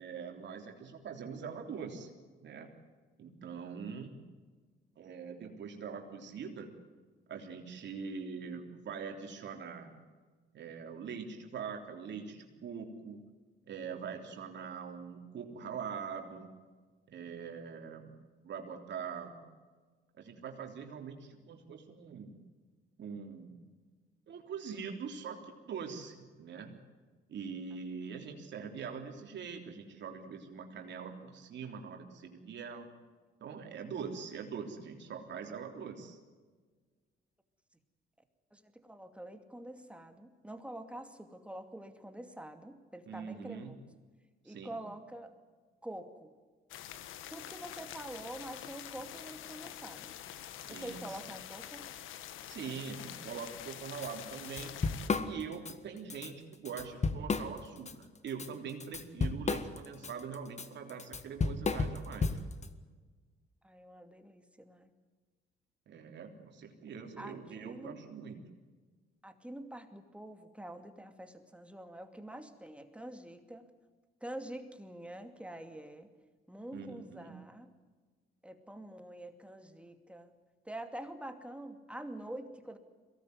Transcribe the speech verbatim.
É, nós aqui só fazemos ela doce, né? Então, é, depois dela cozida, a gente vai adicionar é, o leite de vaca, leite de coco, é, vai adicionar um coco ralado, vai botar. A gente vai fazer realmente tipo como se fosse um, um, um cozido, só que doce, né? E a gente serve ela desse jeito, a gente joga às vezes uma canela por cima na hora de servir ela. Então é doce, é doce, a gente só faz ela doce. Sim. A gente coloca leite condensado, não coloca açúcar, coloca o leite condensado, para ele ficar bem Uhum, cremoso. E sim. coloca coco. Tudo que você falou, mas tem o coco e o leite condensado. Vocês Isso. colocam coco? Sim, a gente coloca o coco ralado também. E eu, tem gente que gosta de colocar o açúcar. Eu também prefiro o leite condensado realmente para dar essa cremosidade a mais. Ai, é uma delícia, né? É, com certeza, eu, Aqui eu no, gosto muito. aqui no Parque do Povo, que é onde tem a festa de São João, é o que mais tem. É canjica, canjiquinha, que aí é Uhum. mungunzá, é pamonha, canjica. Tem até rubacão à noite, quando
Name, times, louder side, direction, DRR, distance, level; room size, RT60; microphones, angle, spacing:
voice 1, 0.0-2.1 2.4-2.7 3.2-4.2 5.0-6.7 7.3-9.9 10.5-13.2 13.7-16.5 17.1-18.2 18.4-19.4 20.2-22.4 23.0-23.5 24.3-26.8 27.3-32.9 33.4-36.2 43.1-43.8 44.4-44.8 50.6-51.2 52.5-54.8 55.2-62.4 65.9-68.5 76.7-77.4, right 6 dB, 65° right, 3 dB, 3.5 m, -43 dB
voice 2, 38.5-43.8 44.4-45.3 45.8-46.4 47.3-50.2 50.7-51.9 63.6-64.9 67.2-67.4 67.7-67.9 69.2-73.6 74.2-76.1 76.5-77.7 78.4-80.3 80.6-82.8, right 1 dB, 5° right, 7 dB, 2.5 m, -46 dB
sound 1, 46.7-55.1, left 11 dB, 90° left, 1.4 m, -46 dB
Drum kit / Drum, 54.0-54.1 54.4-55.7 56.1-56.3 56.7-57.9 58.3-62.7, left 4 dB, 35° left, 1.8 m, -33 dB
23.0 x 18.5 x 9.5 m, 1.4 s
cardioid pair, 90°, 20 cm